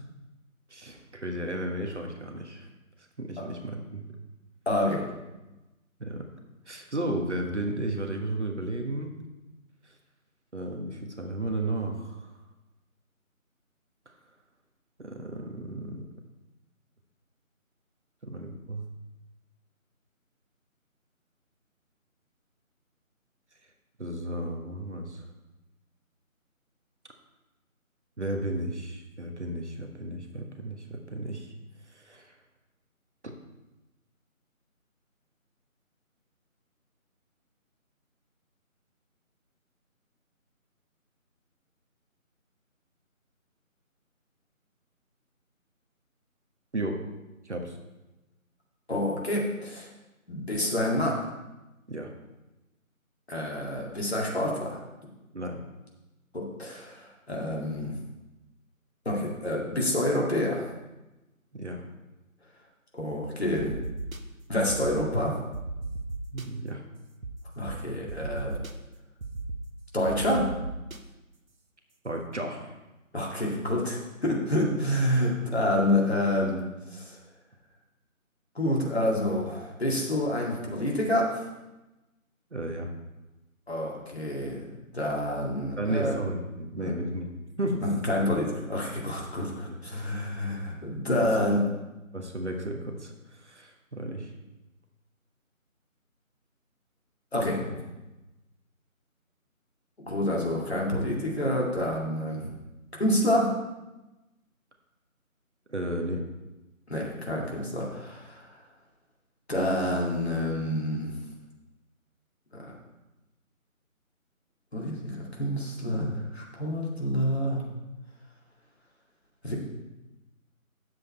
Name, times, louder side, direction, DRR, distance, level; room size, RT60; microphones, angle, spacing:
voice 1, 0.7-2.7 3.2-4.1 6.0-6.3 6.7-9.2 10.5-12.4 15.0-16.1 18.2-18.9 24.0-25.2 28.2-31.5 31.9-32.4 33.2-33.3 46.7-47.0 47.4-47.8 51.9-52.1 55.3-55.6 61.5-61.9 66.3-66.9 72.0-72.8 82.5-82.9 85.8-87.3 87.6-87.8 89.4-89.8 91.2-91.5 92.1-94.3 105.7-106.3, right 1 dB, 55° right, 3 dB, 1.3 m, -34 dB
voice 2, 4.7-5.0 48.9-49.9 50.3-51.2 53.3-54.8 56.3-58.0 59.1-60.7 62.9-63.8 64.5-65.4 67.6-68.6 69.9-70.5 73.1-76.6 76.9-77.2 78.6-81.4 83.7-86.2 86.8-86.9 87.8-89.5 89.8-91.6 97.3-97.9 100.1-102.5 103.0-103.5 106.9-108.5 109.5-111.2 112.6-112.7 114.7-117.6 119.4-119.6, left 1 dB, 50° left, -3 dB, 2.3 m, -28 dB
sound 1, 63.5-64.2 64.7-65.1 65.5-66.5 67.2-67.3 67.6-67.7 68.1-68.7 69.2-69.6 70.1-71.0, right 3 dB, 75° right, 1.0 m, -35 dB
9.3 x 7.8 x 4.4 m, 1.0 s
figure-of-eight pair, 165°, 42 cm